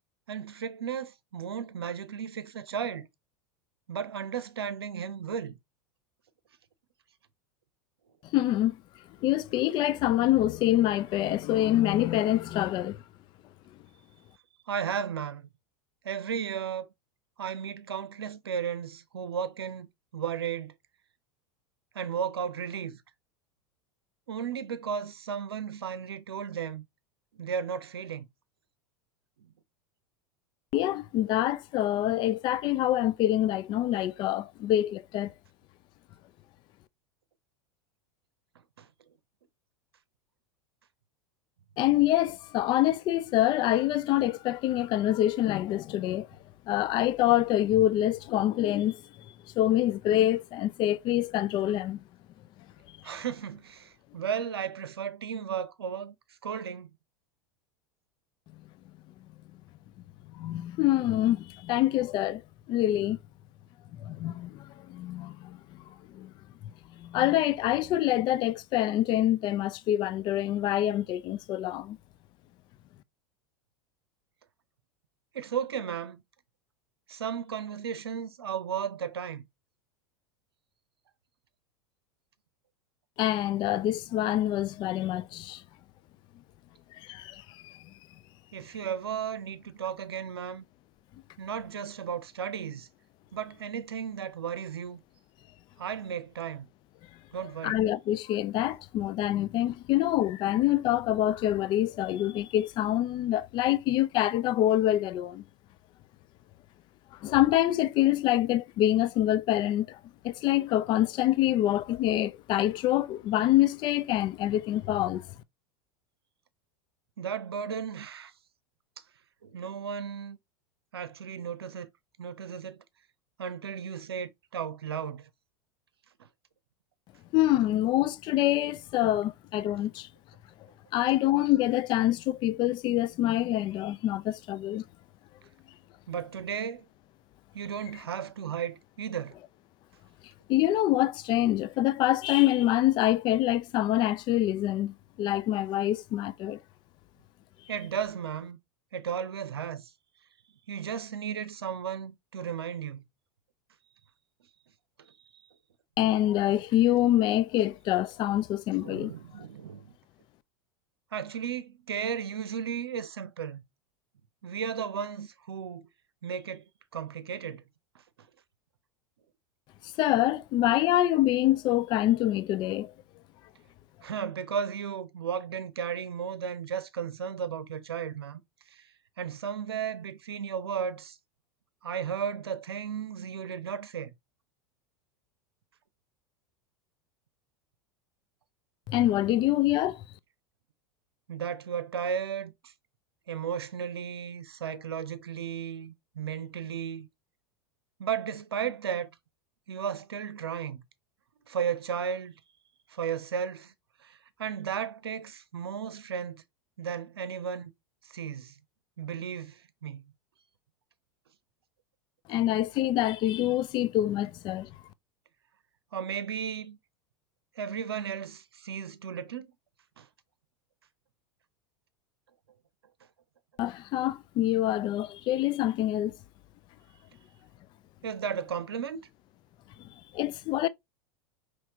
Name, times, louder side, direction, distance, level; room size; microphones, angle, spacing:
voice 1, 0.3-3.1 3.9-5.6 14.7-15.5 16.0-16.9 17.4-19.9 20.1-20.7 21.9-23.0 24.3-26.9 27.3-28.3 29.4-29.5 38.8-38.9 53.0-56.1 56.4-56.9 75.3-76.2 77.1-79.5 88.5-90.7 91.4-92.9 93.3-95.0 95.8-96.7 97.3-97.8 117.2-118.3 119.4-120.4 120.9-121.9 122.2-122.8 123.4-125.3 126.2-126.3 136.1-136.9 137.5-139.4 147.7-148.6 148.9-149.9 150.7-153.1 155.0-155.1 155.3-155.4 158.8-159.9 161.1-163.6 164.4-165.9 166.2-166.6 166.9-167.6 174.0-178.4 178.7-178.9 179.2-181.2 181.8-184.1 191.3-192.7 193.3-197.1 198.0-199.1 199.7-200.8 201.5-202.4 202.9-203.7 204.0-206.4 206.8-207.7 208.0-208.6 209.0-210.1 215.9-216.8 217.6-219.5 220.0-220.1 228.0-229.0, right 8 dB, 70° right, 0.7 m, -34 dB
voice 2, 8.3-8.8 9.2-13.0 30.7-35.3 41.8-46.3 46.7-49.0 49.6-52.0 60.3-62.4 62.7-63.2 63.9-65.8 66.1-66.3 66.9-72.0 83.2-85.6 87.0-87.7 97.6-105.4 107.2-110.0 110.2-115.3 127.3-130.1 130.9-134.8 140.5-146.6 156.0-159.1 169.8-172.9 188.9-190.0 212.3-214.7 223.6-226.2 230.1-230.7, left 14 dB, 35° left, 0.4 m, -26 dB
5.7 x 3.1 x 3.0 m
figure-of-eight pair, 85°, 13 cm